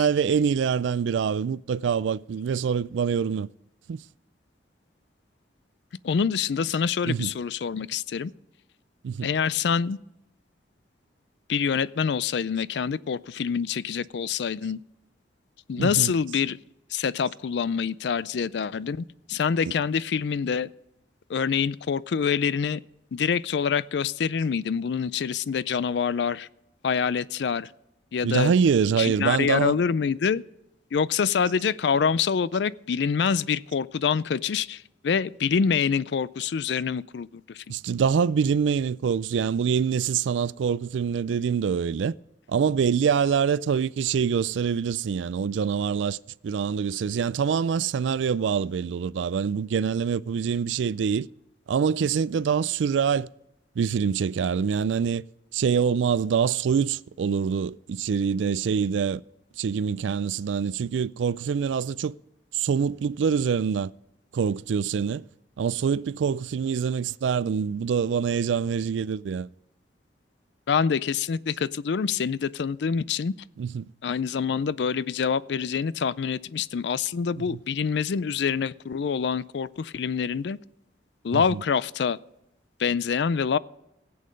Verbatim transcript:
ve en iyilerden biri abi. Mutlaka bak ve sonra bana yorum yap. Onun dışında sana şöyle bir soru sormak isterim. Eğer sen bir yönetmen olsaydın ve kendi korku filmini çekecek olsaydın, nasıl bir setup kullanmayı tercih ederdin? Sen de kendi filminde örneğin korku öğelerini direkt olarak gösterir miydin? Bunun içerisinde canavarlar, hayaletler ya da hayır, hayır. Ben yer daha... alır mıydı? Yoksa sadece kavramsal olarak bilinmez bir korkudan kaçış ve bilinmeyenin korkusu üzerine mi kurulurdu film? İşte daha bilinmeyenin korkusu. Yani bu yeni nesil sanat korku filmleri dediğim de öyle. Ama belli yerlerde tabii ki şey gösterebilirsin yani. O canavarlaşmış bir anda gösterirsin. Yani tamamen senaryoya bağlı belli olur daha. Yani bu genelleme yapabileceğim bir şey değil. Ama kesinlikle daha sürreal bir film çekerdim. Yani hani şey olmazdı, daha soyut olurdu içeriği de şeyi de, çekimin kendisi de hani. Çünkü korku filmleri aslında çok somutluklar üzerinden korkutuyor seni. Ama soyut bir korku filmi izlemek isterdim. Bu da bana heyecan verici gelirdi yani. Ben de kesinlikle katılıyorum. Seni de tanıdığım için aynı zamanda böyle bir cevap vereceğini tahmin etmiştim. Aslında bu bilinmezin üzerine kurulu olan korku filmlerinde Lovecraft'a benzeyen ve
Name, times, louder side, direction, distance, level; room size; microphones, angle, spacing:
voice 1, 0.0-3.5 3.9-4.0 7.0-7.3 9.0-9.3 15.8-16.4 19.6-19.7 28.2-29.8 37.7-42.2 42.5-46.2 46.4-51.3 51.7-53.3 53.8-55.2 55.5-59.2 59.6-62.2 62.5-63.9 64.3-65.2 65.6-69.5 73.6-73.8 77.4-77.6 81.3-81.6, right 6 dB, 85° right, 0.3 m, -25 dB
voice 2, 6.0-8.3 9.2-10.0 11.5-14.8 15.7-16.6 16.9-20.7 21.3-22.8 23.1-26.5 26.8-27.7 28.1-28.5 29.0-30.4 30.9-37.6 70.7-73.3 74.0-80.6 81.2-82.2 82.8-83.6, left 6 dB, 70° left, 0.4 m, -26 dB
16.0 x 8.6 x 5.1 m
head